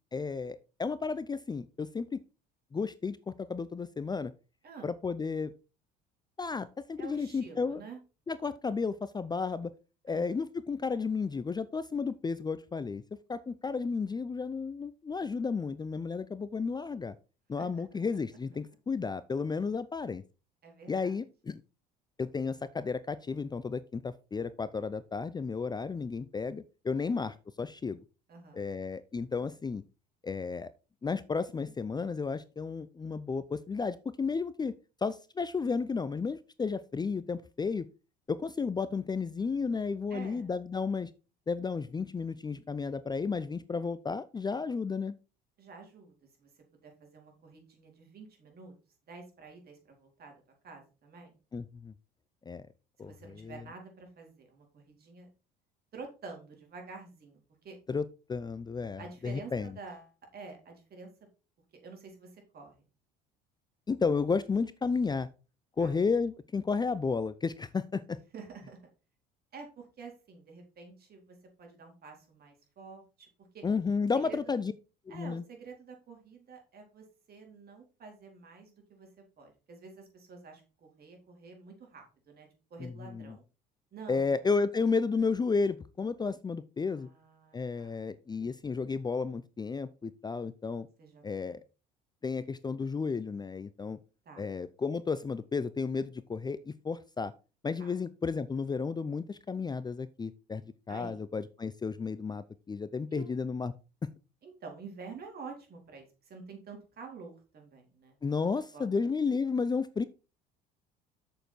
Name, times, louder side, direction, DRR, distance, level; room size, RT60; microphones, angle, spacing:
voice 1, 0.1-2.2 2.7-4.3 4.8-5.5 6.4-7.8 8.3-9.7 10.0-13.0 13.3-17.1 17.5-20.2 20.9-21.6 22.2-28.0 28.5-29.8 30.2-30.7 31.0-34.7 35.0-37.9 38.3-41.1 41.5-45.1 51.5-51.9 52.5-52.6 53.0-53.6 57.9-59.8 63.9-65.3 65.8-68.2 73.6-74.7 75.1-75.4 82.8-83.4 84.1-87.1 87.5-90.9 91.2-91.6 92.2-94.0 94.4-97.3 97.6-100.6 100.9-103.7 108.2-110.0, left 5 dB, 20° left, 15 dB, 0.5 m, -33 dB
voice 2, 7.0-8.0 10.1-10.3 17.6-18.0 20.6-21.1 27.0-27.1 28.3-28.6 40.1-40.5 45.6-46.1 46.4-46.5 46.8-48.7 49.1-50.3 50.6-51.4 53.0-55.3 55.9-57.4 57.6-57.8 59.0-61.1 61.8-62.7 65.8-65.9 68.3-68.8 69.5-73.3 73.5-73.6 74.2-74.4 75.1-79.1 79.4-83.4 83.9-84.3 86.9-88.0 91.0-91.6 94.3-94.4 97.8-97.9 100.9-101.2 103.1-103.3 104.4-108.2 108.7-108.9, right 4 dB, 45° right, 2 dB, 4.1 m, -49 dB
7.7 x 6.7 x 4.4 m, 0.33 s
hypercardioid pair, 70°, 21 cm